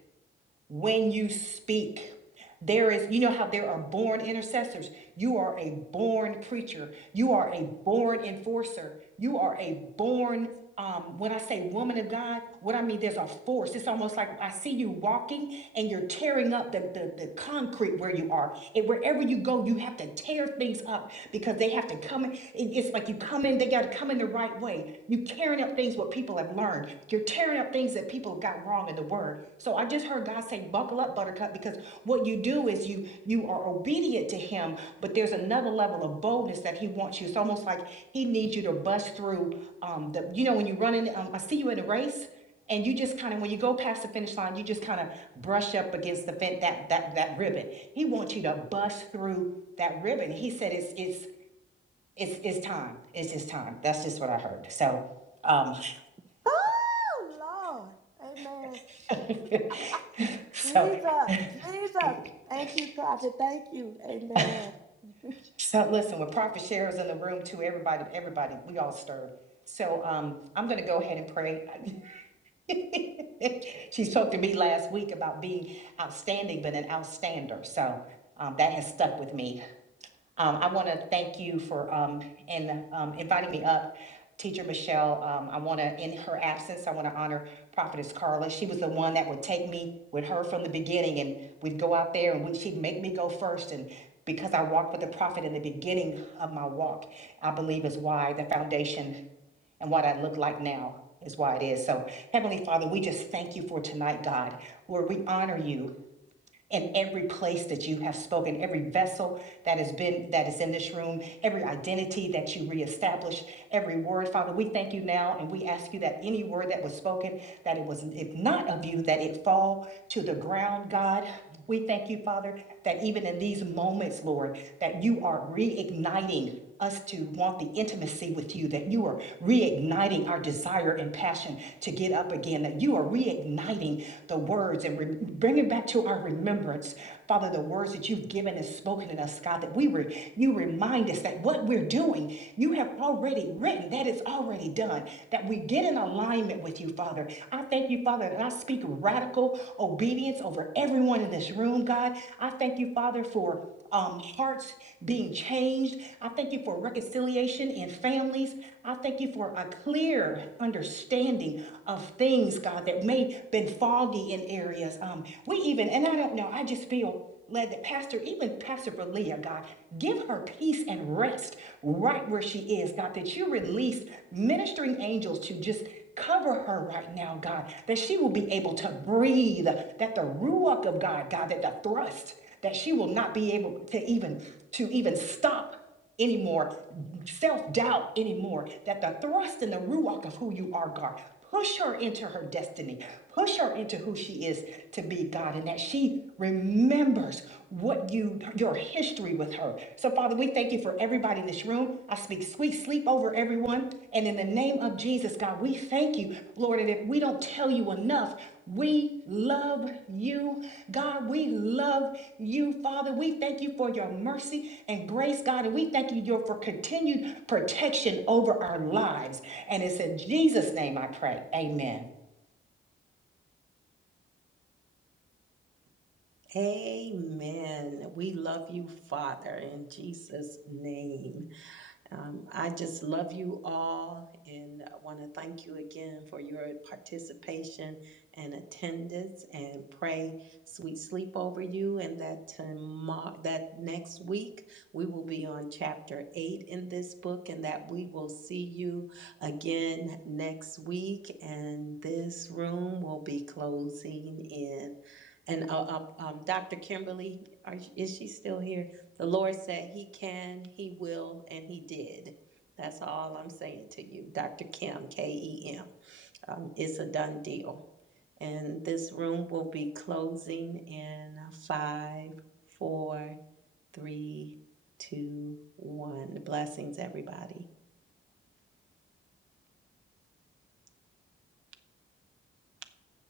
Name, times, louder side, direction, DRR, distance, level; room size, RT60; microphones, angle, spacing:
voice 1, 0.7-8.9 9.2-10.5 10.8-29.3 29.6-42.3 42.7-49.4 49.8-51.3 52.2-55.0 55.4-56.0 58.4-58.5 58.7-61.0 61.3-61.5 62.0-62.1 62.6-62.9 64.3-64.7 65.3-69.3 69.7-72.2 73.4-79.7 80.4-89.9 90.1-94.1 94.4-94.8 95.1-99.2 99.8-105.9 106.7-122.5 122.8-126.5 126.8-153.6 153.9-167.1 167.5-182.2 182.6-185.6 186.2-196.1 196.4-203.8 204.1-222.1, right 3 dB, 35° right, 8 dB, 1.4 m, -30 dB
voice 2, 56.4-58.8 60.6-61.3 61.6-62.1 62.5-64.7 65.0-65.3, right 3 dB, 20° right, 9 dB, 0.5 m, -31 dB
voice 3, 226.5-262.3 262.8-267.8 268.4-272.3 272.7-273.4 273.9-274.5 275.0-277.7, right 4 dB, 80° right, 8 dB, 0.9 m, -37 dB
15.0 x 5.9 x 4.1 m, 0.91 s
wide cardioid pair, 140°, 20 cm